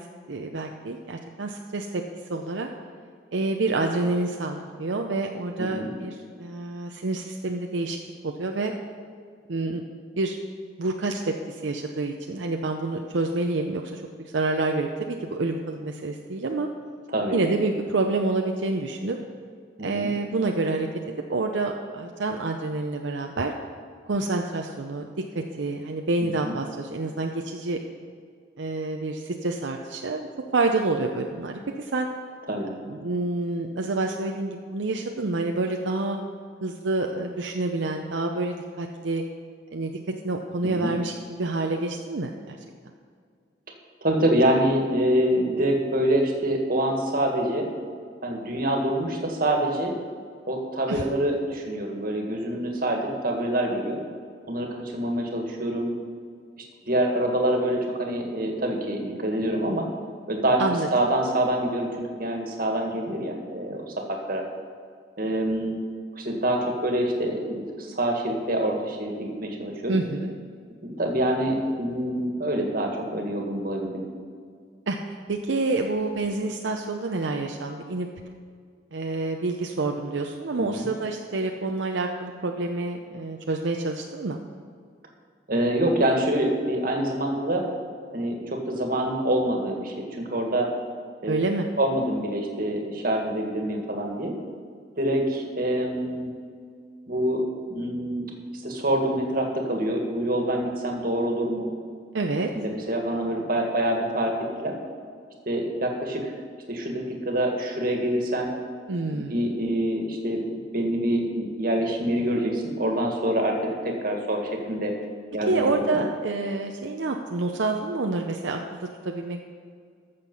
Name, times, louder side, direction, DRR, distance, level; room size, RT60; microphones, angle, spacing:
voice 1, 0.3-2.0 2.3-2.7 3.3-8.0 8.2-8.7 9.5-9.8 10.2-10.4 10.8-16.7 17.3-19.2 19.8-20.9 21.3-23.5 24.1-25.1 25.3-27.8 28.6-30.3 30.5-32.1 32.8-36.2 36.6-39.2 39.7-39.9 40.2-42.6 50.9-51.0 60.6-60.9 69.9-70.3 74.9-78.1 78.9-84.4 91.3-91.7 102.1-102.5 108.9-109.3 115.5-119.5, right 2 dB, 80° right, 3 dB, 0.6 m, -28 dB
voice 2, 17.1-17.4 19.8-20.1 26.2-26.5 32.5-32.7 40.6-40.9 44.0-47.7 48.2-49.9 50.5-54.0 54.5-55.9 56.9-59.9 60.3-60.6 60.9-63.9 64.3-64.4 65.2-65.8 66.2-70.0 70.8-74.0 80.6-80.7 85.5-87.7 88.1-90.7 91.2-91.4 91.8-94.3 95.0-96.3 97.1-98.3 98.5-101.7 102.5-104.3 104.6-104.7 105.5-106.3 106.7-108.5 109.1-110.4 110.7-114.9 115.3-116.0, right 1 dB, 50° right, 1 dB, 1.8 m, -26 dB
14.0 x 6.7 x 5.4 m, 2.1 s
head